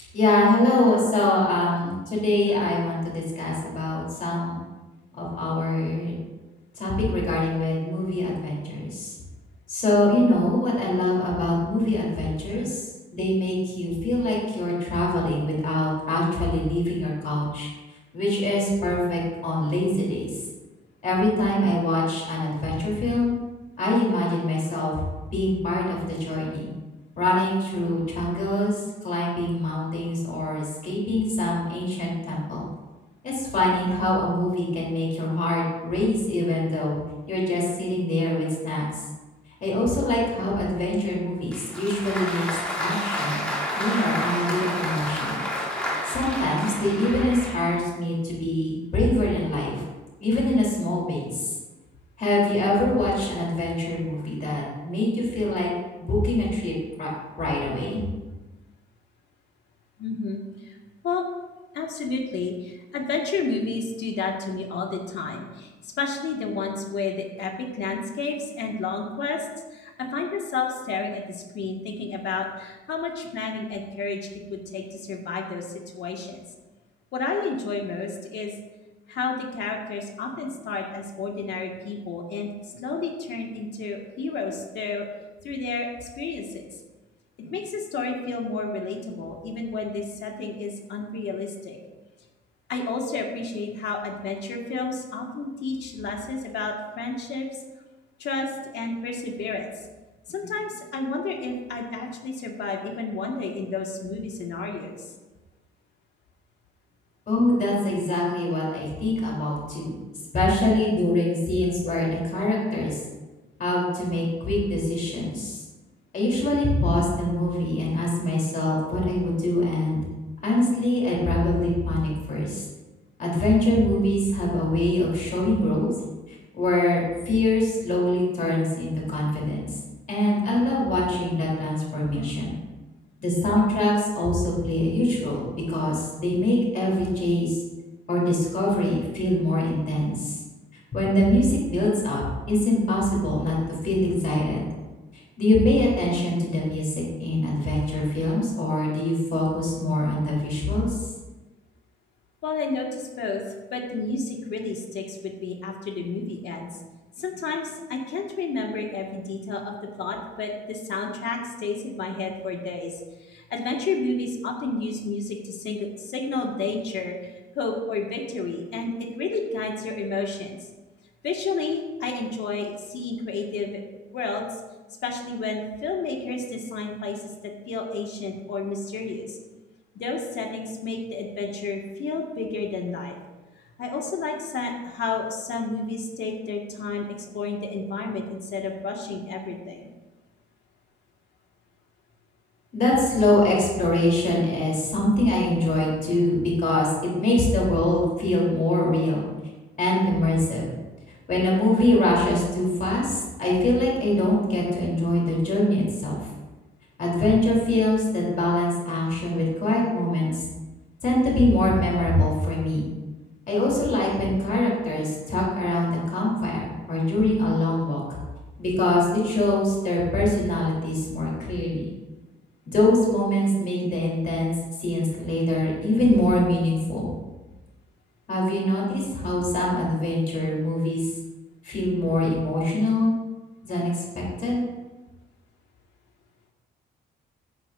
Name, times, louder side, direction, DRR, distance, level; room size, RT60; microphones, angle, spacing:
voice 1, 0.1-4.6 5.1-6.2 6.8-9.1 9.7-12.8 13.1-17.7 18.1-20.3 21.0-23.3 23.8-25.0 25.3-26.7 27.2-28.7 29.0-32.7 33.2-37.0 37.3-38.8 39.6-43.4 43.8-45.4 46.1-49.8 50.2-51.3 52.2-55.7 56.0-57.1 57.3-58.0 107.3-109.9 110.3-113.0 113.6-115.6 116.1-120.0 120.4-122.6 123.2-125.9 126.5-129.7 130.1-132.5 133.2-137.6 138.1-140.3 140.9-144.7 145.4-146.9 147.2-150.9 192.7-196.9 197.2-199.3 199.8-200.7 201.3-206.2 207.0-210.4 211.0-212.9 213.5-218.0 218.6-221.9 222.7-224.5 224.8-227.1 228.3-231.0 231.6-233.1 233.6-234.6, left 1 dB, 45° left, -3 dB, 3.8 m, -24 dB
Applause, 41.5-47.8, left 1 dB, 5° left, 2.6 m, -30 dB
voice 2, 60.0-60.8 61.0-61.3 61.7-69.4 69.7-74.2 74.5-75.6 75.9-76.4 77.1-78.5 79.1-85.1 85.4-86.7 87.4-91.8 92.7-97.5 98.2-99.7 100.3-105.0 152.4-153.4 153.7-156.7 157.2-162.9 163.3-167.2 167.6-170.6 171.2-173.8 174.1-174.5 175.0-177.2 177.4-179.4 180.0-183.2 183.8-189.9, left 4 dB, 70° left, 1 dB, 2.0 m, -31 dB
14.0 x 10.0 x 2.7 m, 1.1 s
cardioid pair, 155°, 19 cm